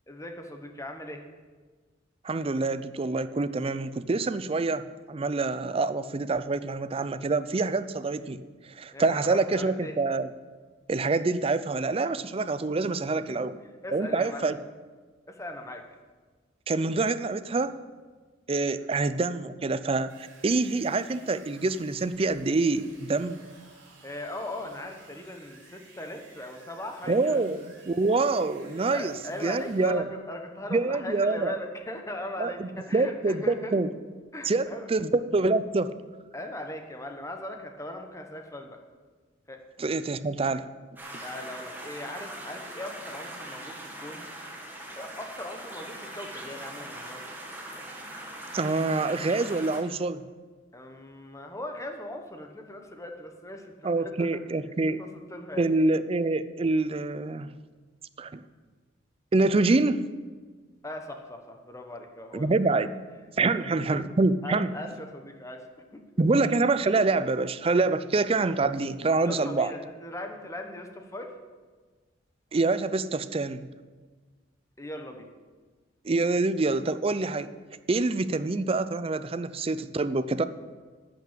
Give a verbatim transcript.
ازيك يا صديقي عامل ايه؟ الحمد لله يا دود، والله كله تمام. كنت لسه من شويه عمال اقرا في ديت على شويه معلومات عامه كده، في حاجات صدمتني. فانا يا هسالك كده اشوفك قرأت انت ايه؟ الحاجات دي انت عارفها ولا لا. لا بس مش هسالك على طول، لازم اسالها لك الاول. لو اسأل انت انا معاك. عارفها. اسأل انا معاك. كان من ضمن الحاجات اللي قريتها آه، عن الدم وكده. فايه هي، عارف انت الجسم الانسان فيه قد ايه دم؟ اه اه آه، انا عارف تقريبا ستة لتر او سبعة حاجة كده. اوه، واو، نايس، عيب عليك، ما انا جامد. كنت انا كنت هرد جامد صحيح، خلي يا بالك. عيب عليك. سيادة الدكتور، سيادة الدكتور بلاستر. عيب عليك يا معلم، عايز اقول لك. طب انا ممكن اسالك سؤال بقى. اه، ايه ده؟ تعالى. يعني لو لك ايه، عارف عارف ايه اكتر عنصر موجود في الكون؟ اكتر عنصر موجود في الكوكب يعني عموما برضه. اه، غاز ولا عنصر؟ أم، هو غاز وعنصر الاثنين في نفس الوقت، بس ماشي. انت انت اوكي انت اوكي. وصلت لها يعني. ال ال النيتروجين. اه صح صح صح، برافو عليك، اه هو ده. بحب عادي. حلو حلو حلو حلو عاش حلو. عاش يا صديقي، عاش. بقول لك احنا بقى خليها لعبه يا باشا، خليها لعبه كده كده، احنا متعادلين، خلينا نقعد يلا نسال بينا، بعض. تلعب تلعبني بيست اوف فايف. يا باشا بيست اوف عشرة. يلا بينا. يلا يلا. طب قول لي حاجه، ايه الفيتامين بقى؟ طبعا احنا بقى دخلنا في سيره الطب وكده.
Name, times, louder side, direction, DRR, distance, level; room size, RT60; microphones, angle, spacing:
voice 1, 0.1-1.2 8.9-10.0 13.3-13.4 13.8-14.6 15.3-15.8 24.0-27.4 28.9-33.7 34.3-34.8 36.3-38.8 39.5-39.6 41.2-44.3 45.0-47.2 50.7-54.4 55.0-55.7 55.9-56.0 60.8-62.5 63.4-64.0 64.4-65.6 65.9-66.0 69.2-71.3 74.8-75.3, left 1 dB, 15° left, 4 dB, 1.1 m, -39 dB
voice 2, 2.2-10.3 10.9-13.6 13.9-14.5 16.7-17.8 18.5-23.4 27.1-29.1 29.4-30.0 30.7-31.5 32.4-33.9 34.4-35.9 39.8-40.7 48.5-50.2 53.8-55.0 55.6-57.6 58.2-58.4 59.3-60.0 62.3-63.0 63.4-64.7 66.2-69.7 72.5-73.7 76.0-77.5 77.9-80.4, right 3 dB, 30° right, 12 dB, 0.4 m, -26 dB
Deeply disturbed scream, 20.1-29.9, right 3 dB, 80° right, 3.7 m, -55 dB
sound 1, 41.0-49.8, right 1 dB, 10° right, 1.6 m, -41 dB
11.5 x 5.9 x 8.9 m, 1.4 s
head